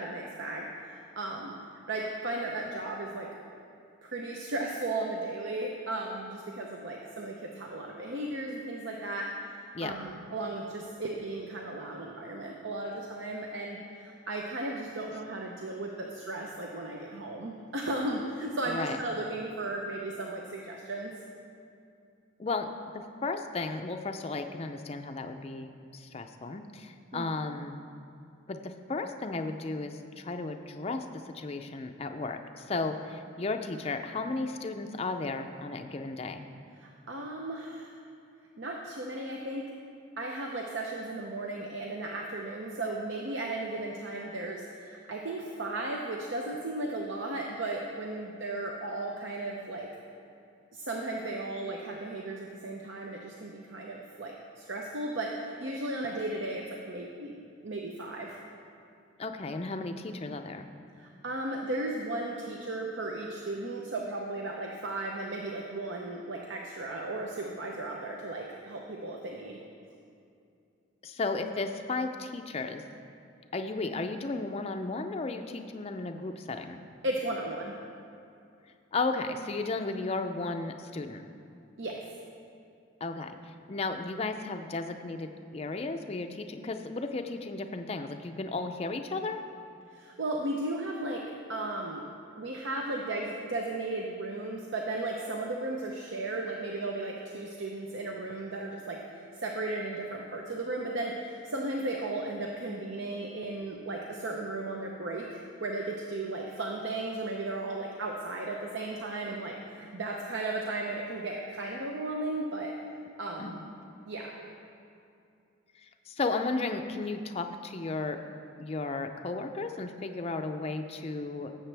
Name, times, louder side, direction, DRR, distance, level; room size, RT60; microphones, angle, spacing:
voice 1, 0.0-1.5 1.9-3.3 4.0-9.5 9.8-21.1 27.1-27.3 36.8-37.9 38.6-39.6 40.2-49.9 50.7-57.4 57.6-58.4 61.0-69.6 77.0-77.7 81.8-82.0 89.9-91.2 91.5-92.0 92.4-112.7 113.2-113.5 114.0-114.3, right 2 dB, 70° right, 0 dB, 0.8 m, -35 dB
voice 2, 18.7-19.0 22.4-22.7 23.2-27.8 28.5-36.5 59.2-60.7 71.0-72.8 73.5-76.9 78.9-81.3 83.0-89.4 113.4-113.6 115.8-118.2 118.6-121.5, left 3 dB, 30° left, 6 dB, 0.4 m, -34 dB
17.0 x 7.4 x 3.4 m, 2.5 s
head